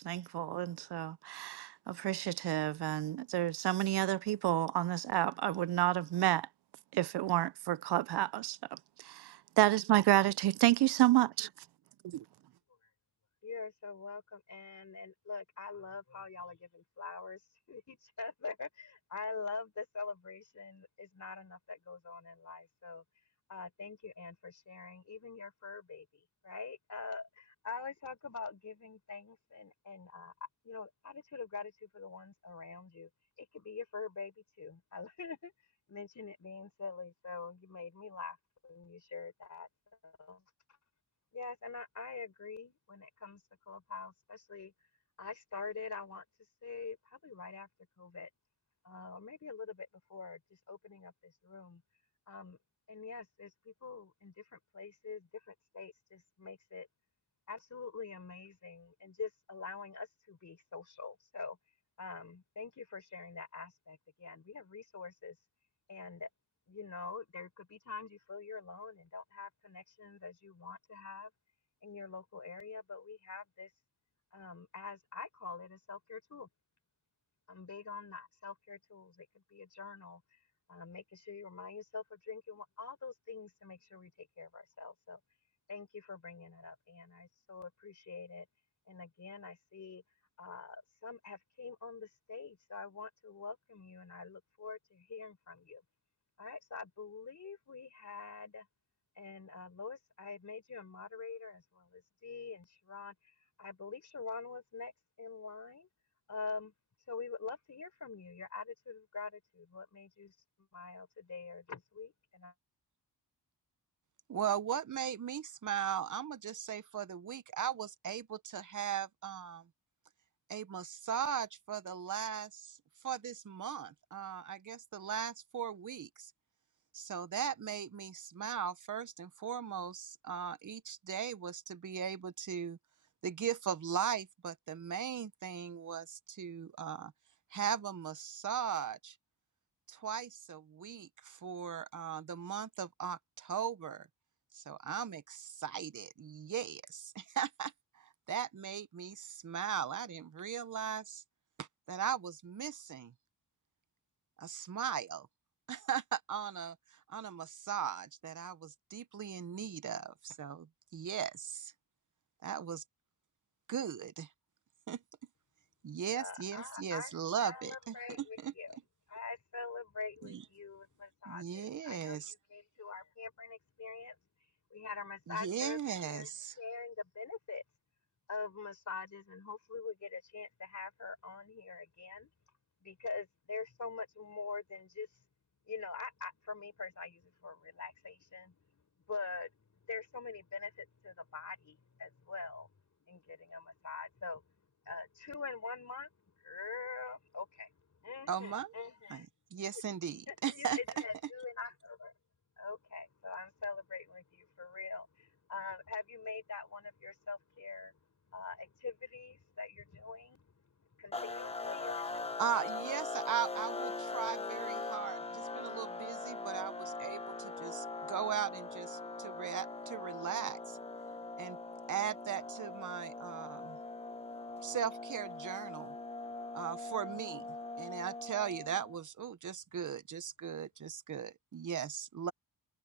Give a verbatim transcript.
thankful and so appreciative. And there's so many other people on this app I would not have met if it weren't for Clubhouse. So that is my gratitude. Thank you so much. You're so welcome. And and look, I love how y'all are giving flowers to each other. I love the celebration. It's not enough that goes on in life. So uh thank you, Anne, for sharing. Even your fur baby, right? Uh I always talk about giving thanks and and uh you know, attitude of gratitude for the ones around you. It could be your fur baby too. I mentioned it being silly, so you made me laugh when you shared that. So yes, and I, I agree when it comes to Clubhouse, especially I started, I want to say probably right after COVID, uh, or maybe a little bit before, just opening up this room. Um, and yes, there's people in different places, different states, just makes it absolutely amazing and just allowing us to be social. So um, thank you for sharing that aspect again. We have resources and you know, there could be times you feel you're alone and don't have connections as you want to have in your local area, but we have this, um, as I call it, a self-care tool. I'm big on that. Self-care tools. It could be a journal, um, making sure you remind yourself of drinking, wa- all those things to make sure we take care of ourselves. So thank you for bringing it up, Anne. I so appreciate it. And again, I see uh, some have came on the stage, so I want to welcome you, and I look forward to hearing from you. All right, so I believe we had, and uh, Lois, I had made you a moderator as well as Dee and Sharon. I believe Sharon was next in line. Um, so we would love to hear from you, your attitude of gratitude. What made you smile today or this week? And I, Well, what made me smile, I'm going to just say for the week, I was able to have um, a massage for the last, for this month, uh, I guess the last four weeks. So that made me smile. First and foremost, uh, each day was to be able to, the gift of life, but the main thing was to uh, have a massage twice a week for uh, the month of October. So I'm excited. Yes. That made me smile. I didn't realize that I was missing a smile on a on a massage that I was deeply in need of. So yes, that was good. Yes, uh, I, yes, I yes. Love it. celebrate with you. I celebrate with you with massages. I know you Yes. came to our pampering experience. We had our massage therapist and Yes. sharing the benefits of massages, and hopefully we'll get a chance to have her on here again because there's so much more than just, you know, I, I for me personally, I use it for relaxation, but there's so many benefits to the body as well in getting a massage. So uh, two in one month, girl. Okay. Oh Mhm. my. Mhm. Yes, indeed. You said you had two in October. Okay, so I'm celebrating with you for real. Um, have you made that one of your self care uh, activities that you're doing continuously, or just Uh yes, I I will try very hard. Just been a little busy, but I was able to just go out and just to re- to relax and add that to my um self-care journal uh for me. And I tell you that was oh just good, just good, just good. Yes.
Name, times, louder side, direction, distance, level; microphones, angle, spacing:
voice 1, 0.0-6.5 6.9-11.5 12.0-12.2, right 15 dB, 70° right, 0.5 m, -30 dB
voice 2, 13.4-17.4 17.7-23.0 23.5-30.3 30.6-33.1 33.4-35.5 35.9-38.4 38.6-39.7 40.0-40.4 41.3-43.4 43.7-44.7 45.2-46.2 46.6-47.7 48.0-48.3 48.8-50.4 50.7-51.8 52.3-52.6 52.9-56.9 57.5-61.6 62.0-65.4 65.9-66.3 66.7-71.3 71.8-73.7 74.3-76.5 77.5-80.2 80.7-85.2 85.7-88.5 88.9-90.0 90.4-95.8 96.4-98.7 99.2-103.1 103.6-104.9 105.2-105.9 106.3-106.7 107.1-110.3 110.7-112.5 166.1-168.8 169.1-172.2 172.5-174.2 174.7-175.8 176.0-176.3 176.6-177.6 178.3-182.3 182.8-185.1 185.7-188.6 189.1-189.5 189.8-192.7 193.1-194.4 194.9-196.1 196.4-197.7 198.0-199.3 200.3-202.1 202.6-207.9 208.3-210.5 211.0-212.3, left 5 dB, 45° left, 4.1 m, -44 dB
voice 3, 114.3-119.6 120.5-122.8 123.0-126.3 126.9-132.8 133.2-137.1 137.5-139.1 139.9-144.1 144.5-147.7 148.0-151.2 151.6-153.1 154.4-155.3 155.7-156.8 157.1-161.7 162.4-162.8 163.7-164.3 164.9-165.0 165.8-168.5 170.2-170.4 171.3-172.3 175.3-176.6 198.3-198.7 199.1-199.3 199.5-200.8 212.4-220.8 221.4-221.6 221.9-223.8 224.6-225.9 226.5-227.5 227.8-232.3, right 8 dB, 45° right, 0.9 m, -38 dB
sound 1, 211.1-229.0, left 3 dB, 15° left, 0.8 m, -42 dB
wide cardioid pair, 160°, 41 cm